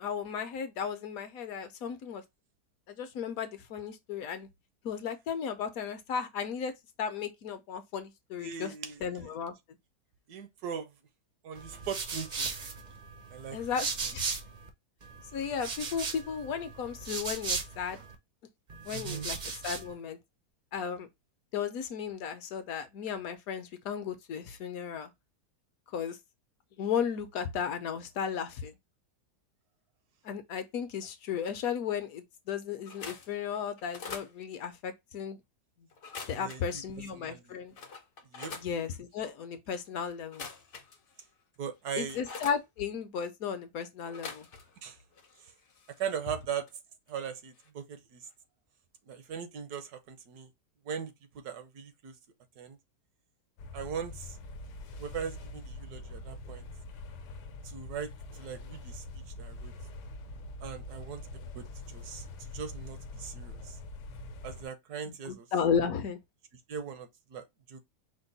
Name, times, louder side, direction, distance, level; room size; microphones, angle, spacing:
voice 1, 0.0-2.2 2.9-4.5 4.8-6.7 7.0-8.7 9.0-9.5 13.5-13.9 14.1-14.3 15.3-18.0 18.8-20.2 20.7-21.1 21.5-25.1 25.9-26.2 26.8-28.7 30.2-35.4 36.3-37.7 38.5-40.5 42.0-44.5 65.1-66.2, left 7 dB, 70° left, 1.0 m, -34 dB
voice 2, 8.4-9.2 10.3-10.9 11.4-12.5 13.3-13.6 18.9-19.3 36.4-36.8 37.1-37.6 38.3-38.5 41.6-42.2 44.8-45.0 46.0-46.7 47.1-48.2 49.1-50.5 50.8-52.1 52.6-52.8 53.7-54.4 55.0-56.6 57.6-59.0 59.4-59.7 60.6-61.2 61.5-63.8 64.4-65.5 66.7-67.8, right 7 dB, 75° right, 1.3 m, -39 dB
sound 1, 11.6-14.7 15.0-18.2 18.7-19.9, right 4 dB, 50° right, 0.5 m, -37 dB
sound 2, 32.8-33.3 33.8-34.3 35.9-36.8 37.3-37.4 37.8-38.7 40.2-41.2 41.6-42.6 44.0-44.9 45.1-46.7 47.1-47.3 47.6-47.7, left 5 dB, 50° left, 0.7 m, -45 dB
sound 3, 53.6-64.7, left 2 dB, 90° left, 1.3 m, -44 dB
5.2 x 2.2 x 3.9 m
omnidirectional pair, 1.7 m